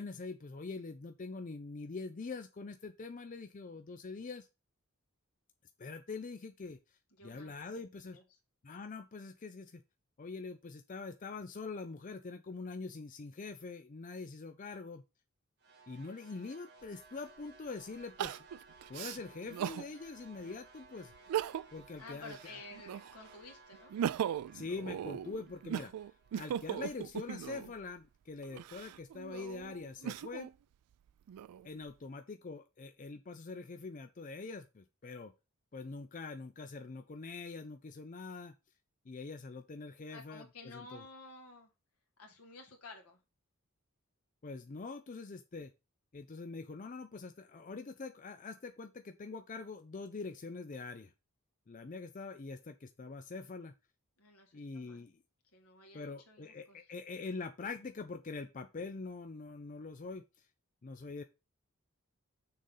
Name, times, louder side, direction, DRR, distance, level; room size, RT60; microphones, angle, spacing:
voice 1, 0.0-4.5 5.8-8.2 8.6-9.8 10.2-15.0 15.9-18.5 18.9-21.1 21.7-22.6 24.5-25.9 26.3-30.5 31.6-35.3 35.7-38.6 39.1-40.5 40.7-41.0 44.4-45.7 46.1-51.1 51.7-53.7 54.5-55.2 55.9-60.5 60.8-61.2, left 4 dB, 35° left, 7 dB, 0.4 m, -44 dB
voice 2, 7.2-7.8 8.1-8.2 22.0-23.9 40.1-41.7 42.2-43.2 54.2-55.0 55.5-56.8, left 2 dB, 80° left, 2 dB, 2.1 m, -52 dB
sound 1, 15.6-27.9, right 3 dB, 50° right, 1.7 m, -59 dB
Crying sobbing, 16.8-16.9 18.2-19.9 20.4-20.5 21.2-21.9 22.2-23.3 23.7-27.7 28.4-30.5 31.1-31.9, right 10 dB, 90° right, 0.3 m, -38 dB
6.4 x 4.0 x 5.5 m, 0.27 s
head